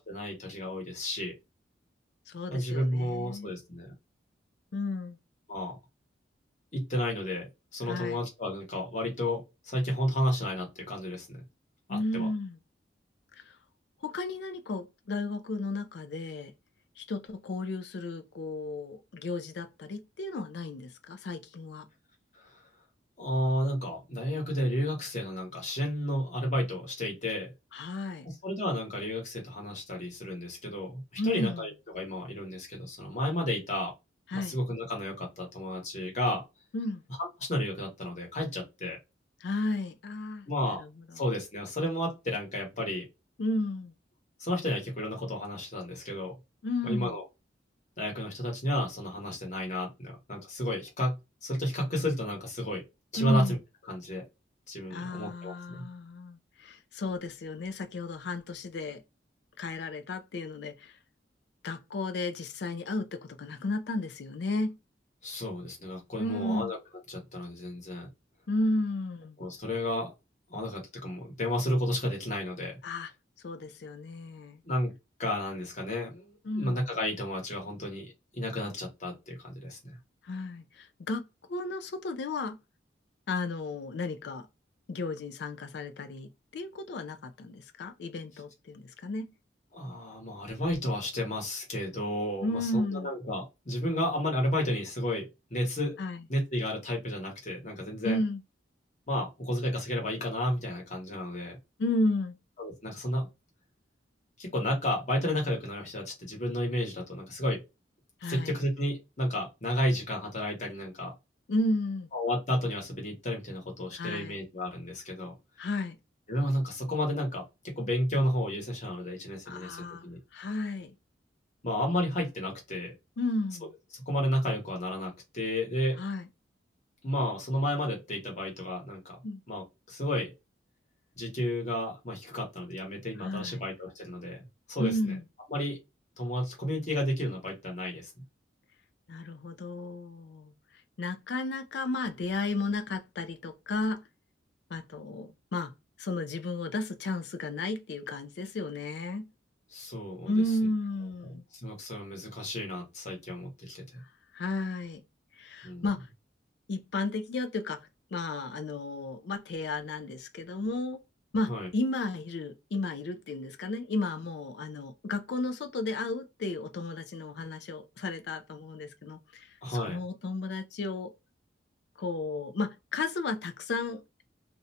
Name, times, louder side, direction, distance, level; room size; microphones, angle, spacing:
voice 1, 0.0-1.3 2.5-3.9 5.5-5.8 6.7-11.4 11.9-12.3 22.4-22.6 23.2-27.5 28.4-33.9 34.3-36.4 37.2-39.0 40.5-40.8 41.1-43.1 44.4-46.3 46.8-47.2 48.0-52.8 53.1-53.6 53.9-54.2 54.7-55.9 65.2-66.8 67.1-68.1 69.4-70.1 70.5-72.8 74.6-74.9 75.2-80.0 89.7-95.2 95.5-96.0 96.3-98.2 99.1-101.6 102.6-103.3 104.4-107.6 108.2-111.1 112.1-115.3 116.3-120.2 121.6-122.9 124.1-126.0 127.0-129.2 129.5-130.3 131.2-134.4 134.7-135.1 135.5-135.8 136.2-138.1 149.7-150.3 151.6-154.0 155.6-155.9 161.5-161.7 169.6-170.0, left 1 dB, 40° left, 1.1 m, -32 dB
voice 2, 2.3-3.5 4.7-5.2 7.9-8.2 11.9-12.6 13.4-13.6 14.0-16.5 17.0-21.9 27.7-28.3 31.2-31.6 34.3-34.6 36.7-37.0 39.4-41.2 43.4-43.9 46.6-47.1 53.2-53.6 54.9-59.0 59.6-61.0 61.6-64.8 66.2-66.7 68.5-69.4 72.8-73.1 73.4-74.6 76.4-76.8 80.2-82.6 83.3-84.5 84.9-89.3 92.4-93.1 96.0-96.2 98.0-98.4 101.8-102.4 108.2-108.5 111.5-112.1 113.9-114.4 115.6-116.0 119.5-120.1 120.3-120.9 123.2-123.7 126.0-126.3 129.2-129.4 133.2-133.6 134.8-135.2 139.1-140.5 141.0-144.0 144.7-145.7 146.0-149.3 150.3-151.4 154.3-155.0 155.4-156.1 156.7-161.0 161.3-171.1 172.0-174.0, left 2 dB, 65° left, 0.4 m, -33 dB
2.6 x 2.1 x 2.7 m
head